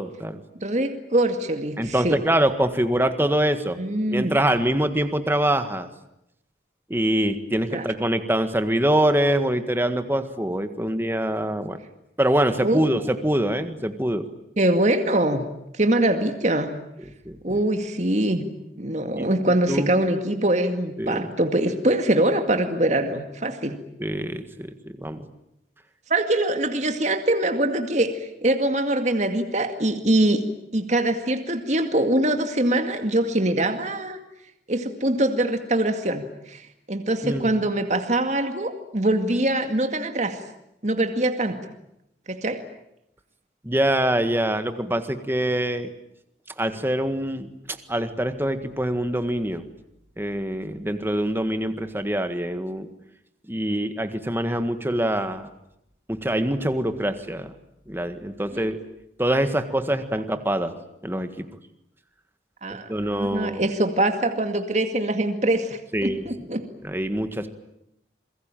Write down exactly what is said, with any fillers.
Claro. Recorcholis. Entonces, sí. Claro, configurar todo eso, mm. mientras al mismo tiempo trabajas y tienes que claro. estar conectado en servidores, monitoreando cosas. Hoy fue un día, bueno. Pero bueno, se uh. pudo, se pudo, ¿eh? Se pudo. ¡Qué bueno! ¡Qué maravilla! Uy, sí. No, sí, cuando tú, se cae un equipo es un sí. parto. Pues, pueden ser horas para recuperarlo, fácil. Sí, sí, sí, vamos. ¿Sabes qué? Lo, lo que yo hacía antes, me acuerdo que era como más ordenadita y, y, y cada cierto tiempo, una o dos semanas, yo generaba esos puntos de restauración. Entonces, mm. cuando me pasaba algo, volvía no tan atrás, no perdía tanto. ¿Cachai? Ya, ya. Lo que pasa es que al ser un, al estar estos equipos en un dominio, eh, dentro de un dominio empresarial y, en un, y aquí se maneja mucho la, mucha, hay mucha burocracia, Gladys. Entonces todas esas cosas están capadas en los equipos. Ah, Esto no... no, eso pasa cuando crecen las empresas. Sí, hay muchas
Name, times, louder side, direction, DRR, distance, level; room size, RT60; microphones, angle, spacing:
voice 1, 0.0-0.4 1.8-3.8 4.1-5.9 6.9-11.8 12.2-14.2 17.2-17.4 19.2-19.3 19.7-19.9 21.0-21.3 24.0-25.2 37.2-37.6 43.6-45.9 46.6-49.6 50.2-52.9 53.5-55.5 56.1-57.5 57.9-58.8 59.2-60.7 61.0-61.4 62.9-63.6 65.9-66.2 66.8-67.5, right 1 dB, 10° right, 8 dB, 1.7 m, -24 dB
voice 2, 0.6-2.2 3.8-4.4 7.7-7.9 12.6-12.9 14.6-15.4 15.7-16.7 17.4-18.4 18.8-23.8 26.1-30.4 30.7-34.2 34.7-40.4 40.8-41.6 42.3-42.6 58.5-58.8 62.6-66.6, right 1 dB, 40° right, 6 dB, 2.2 m, -23 dB
28.5 x 22.0 x 9.1 m, 0.82 s
head